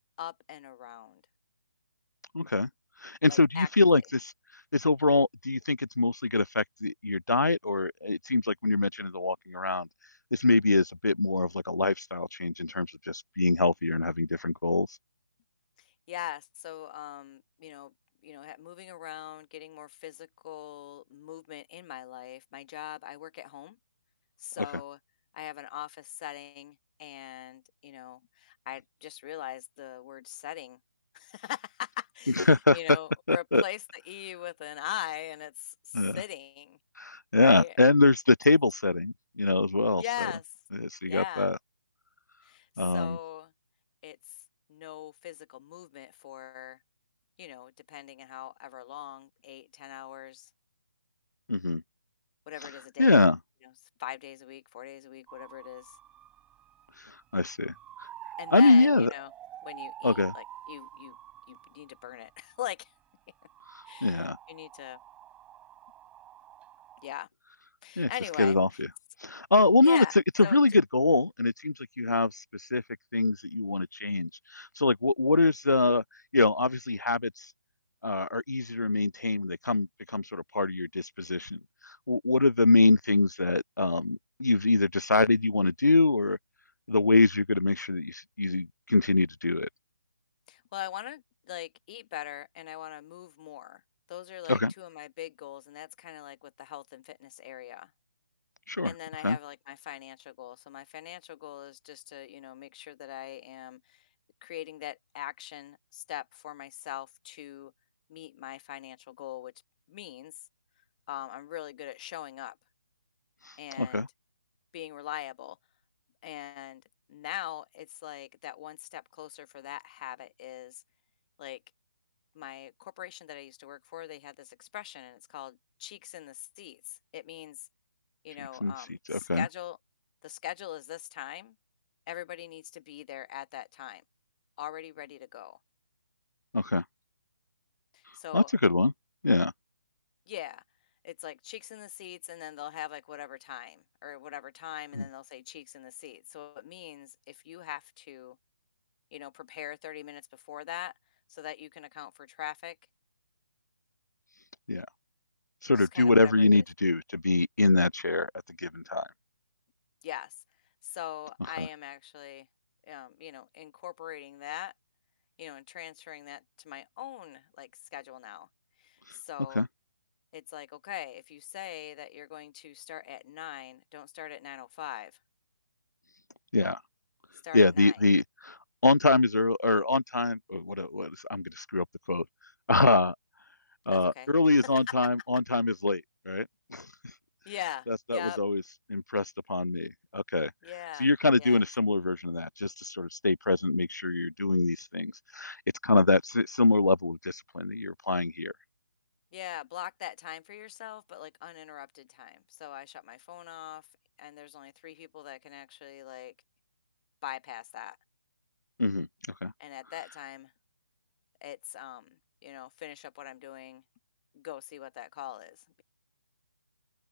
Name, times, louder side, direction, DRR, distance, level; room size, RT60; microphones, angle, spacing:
voice 1, 0.2-1.2 3.3-3.7 16.1-17.9 18.2-23.8 24.4-25.0 25.3-30.8 31.1-36.8 37.4-37.7 40.0-40.4 41.1-41.5 42.4-43.5 44.0-44.2 44.7-46.8 47.4-50.5 52.5-53.2 54.0-55.9 58.4-59.3 59.6-61.2 61.5-62.9 63.9-65.0 67.0-67.3 67.8-68.6 69.8-70.2 70.4-70.8 90.5-93.8 94.1-97.9 98.8-104.0 104.4-107.7 108.1-109.5 109.9-110.3 111.1-112.6 113.6-114.1 114.7-115.6 116.2-116.8 117.1-120.8 121.4-121.6 122.4-126.8 127.1-127.6 128.2-129.8 130.2-131.5 132.1-134.0 134.6-135.6 137.9-138.5 140.3-140.6 141.0-148.4 149.1-150.9 151.3-152.8 155.8-156.5 160.0-160.3 160.8-162.5 162.9-164.7 165.4-168.5 168.8-169.6 170.3-175.1 177.4-178.0 183.9-184.3 184.9-185.1 187.5-188.4 190.6-191.1 191.4-191.6 199.3-203.8 204.2-206.3 207.2-208.0 209.6-210.5 211.4-212.2 212.4-213.8 214.3-215.8, left 14 dB, 25° left, 1.9 m, -41 dB
voice 2, 2.3-2.7 3.0-4.3 4.7-9.9 10.3-15.0 24.6-24.7 32.4-32.8 33.3-33.6 35.9-36.2 37.0-40.0 40.8-41.6 42.8-43.2 51.5-51.8 53.0-53.4 57.0-57.7 58.0-58.1 58.5-59.1 60.0-60.3 63.7-64.4 68.0-68.1 68.4-68.9 69.2-70.1 70.4-72.8 73.1-76.0 76.3-77.5 78.0-86.4 86.9-89.7 94.5-94.7 98.7-98.9 99.2-99.4 113.4-114.1 128.6-128.7 129.1-129.5 136.5-136.8 138.3-138.9 139.2-139.5 144.9-145.0 154.7-154.9 155.6-158.3 158.6-159.1 161.6-161.7 169.5-169.7 176.5-176.8 177.5-182.2 182.7-183.1 183.9-186.9 187.9-188.6 188.9-190.5 191.0-198.5 208.8-209.1 209.4-209.5, left 3 dB, 75° left, 0.8 m, -25 dB
Police siren remix, 55.3-67.1, right 12 dB, 10° right, 5.5 m, -48 dB
open air
figure-of-eight pair, 145°, 10 cm